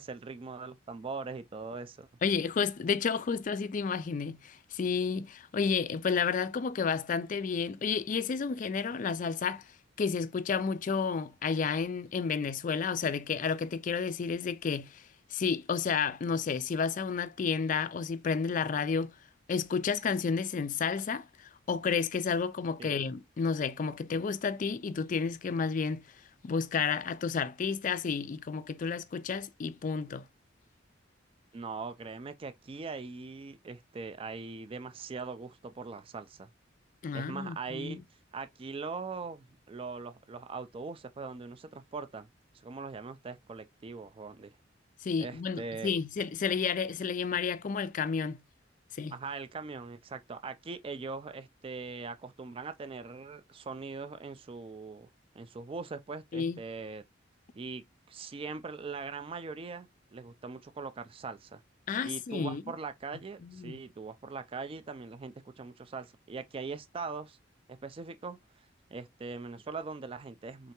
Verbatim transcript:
el ritmo de los tambores y todo eso. Oye, justo, de hecho, justo así te imaginé. Sí, oye, pues la verdad como que bastante bien. Oye, ¿y ese es un género, la salsa, que se escucha mucho allá en, en Venezuela? O sea, de que a lo que te quiero decir es de que sí, o sea, no sé, si vas a una tienda o si prendes la radio, ¿escuchas canciones en salsa? ¿O crees que es algo como que, Sí. no sé, como que te gusta a ti y tú tienes que más bien buscar a, a tus artistas y, y como que tú la escuchas y punto? No, créeme que aquí hay, este, hay demasiado gusto por la salsa. Es Ah, más, ok. hay aquí los, los, los, los autobuses, pues, donde uno se transporta, no sé cómo los llaman ustedes, colectivos o donde. Sí, bueno, Este, sí, se, se le llare- se le llamaría como el camión. Sí. ajá, el camión, exacto. Aquí ellos, este, acostumbran a tener sonidos en su, en sus buses, pues, Sí. este, y siempre, la gran mayoría, les gusta mucho colocar salsa. Ah, Y tú vas por sí. la calle, sí, tú vas por la calle y también la gente escucha mucho salsa. Y aquí hay estados específicos, este, en Venezuela, donde la gente es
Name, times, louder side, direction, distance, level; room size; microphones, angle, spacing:
voice 1, 0.0-2.1 22.8-23.0 31.5-36.5 37.1-38.0 38.3-42.3 42.6-44.5 45.2-45.9 49.1-55.1 55.3-57.0 57.5-61.6 62.0-67.4 67.8-68.4 68.9-70.7, right 4 dB, 30° right, 0.3 m, -41 dB
voice 2, 2.2-9.6 10.0-15.0 15.3-19.1 19.5-26.0 26.4-30.3 37.0-38.0 45.0-48.4 49.0-49.1 56.3-56.6 61.9-62.6 63.4-63.8, left 5 dB, 40° left, 0.4 m, -31 dB
3.8 x 3.3 x 2.9 m
head